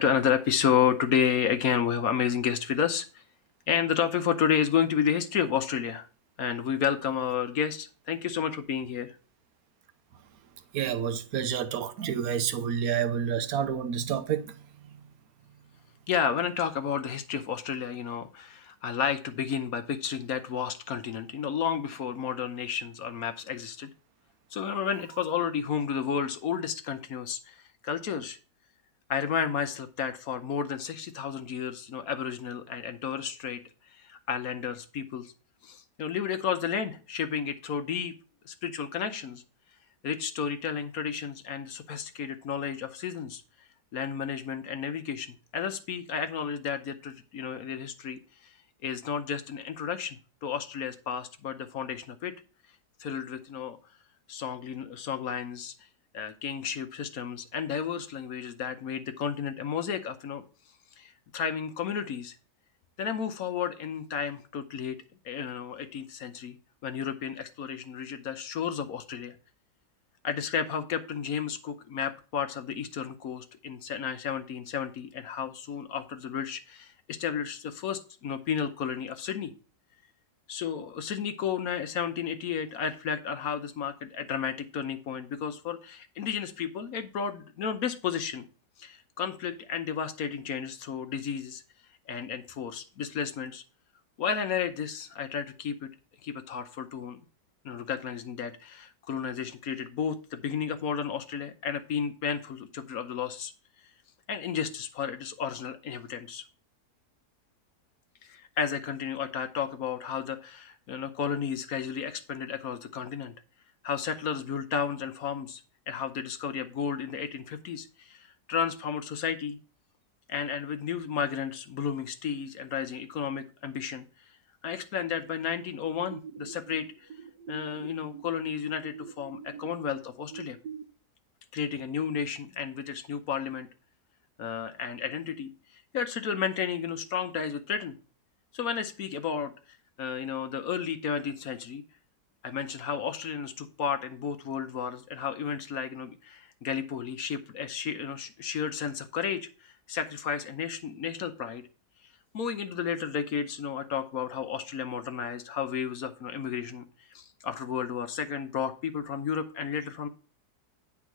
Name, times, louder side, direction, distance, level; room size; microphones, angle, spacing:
voice 1, 0.0-3.2 3.7-6.1 6.4-9.1 16.1-23.9 24.5-28.4 29.1-33.6 34.0-35.3 35.6-38.1 38.4-39.4 40.0-43.4 43.9-48.2 48.8-52.3 53.0-53.8 54.3-55.7 56.1-60.4 61.0-62.4 63.0-65.0 65.2-66.6 66.8-69.4 70.2-79.5 80.5-88.4 88.8-91.6 92.1-93.6 94.2-95.9 96.2-97.2 97.6-103.5 104.3-106.4 108.2-113.3 113.8-119.6 120.3-124.0 124.6-127.1 127.5-130.6 131.5-133.7 134.4-135.5 135.9-137.9 138.5-139.5 140.0-141.8 142.4-151.6 152.3-156.8 157.1-160.1, left 7 dB, 65° left, 1.1 m, -32 dB
voice 2, 10.7-14.6, right 8 dB, 65° right, 1.1 m, -29 dB
sound 1, 125.8-130.8, right 6 dB, 85° right, 1.5 m, -45 dB
9.7 x 3.6 x 6.0 m
omnidirectional pair, 1.8 m